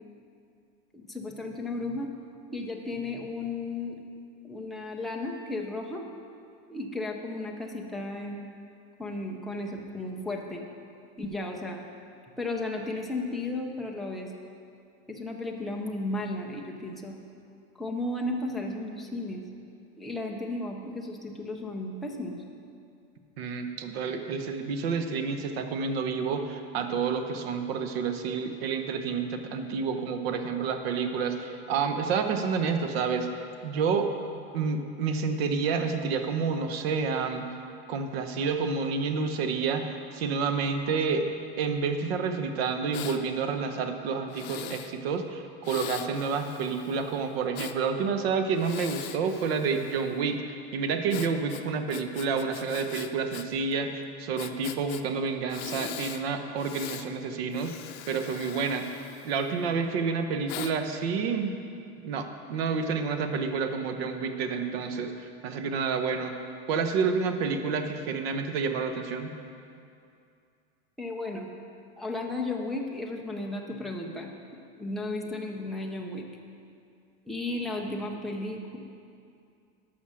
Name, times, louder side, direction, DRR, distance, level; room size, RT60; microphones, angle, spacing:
voice 1, 0.9-2.1 2.5-4.0 4.4-6.0 6.7-8.4 9.0-10.6 11.2-11.8 12.4-14.3 15.1-17.1 17.8-19.4 20.0-22.4 27.0-27.1 71.0-71.5 72.0-74.3 74.8-76.3 77.3-78.8, left 2 dB, ahead, -1 dB, 0.4 m, -34 dB
voice 2, 23.4-33.3 33.6-34.1 34.5-37.5 37.9-41.3 41.6-50.4 50.7-57.7 58.1-58.9 59.2-61.6 62.0-66.3 66.7-69.3, right 5 dB, 70° right, 7 dB, 1.1 m, -29 dB
Breathing, 42.9-43.2 44.3-44.9 45.6-47.8 48.5-50.2 51.1-53.5 53.7-53.8 54.4-55.0 55.5-56.2 56.6-57.1 57.5-59.7 60.5-60.7, left 12 dB, 70° left, 0.7 m, -41 dB
11.5 x 6.3 x 6.3 m, 2.5 s
supercardioid pair, 170°, 32 cm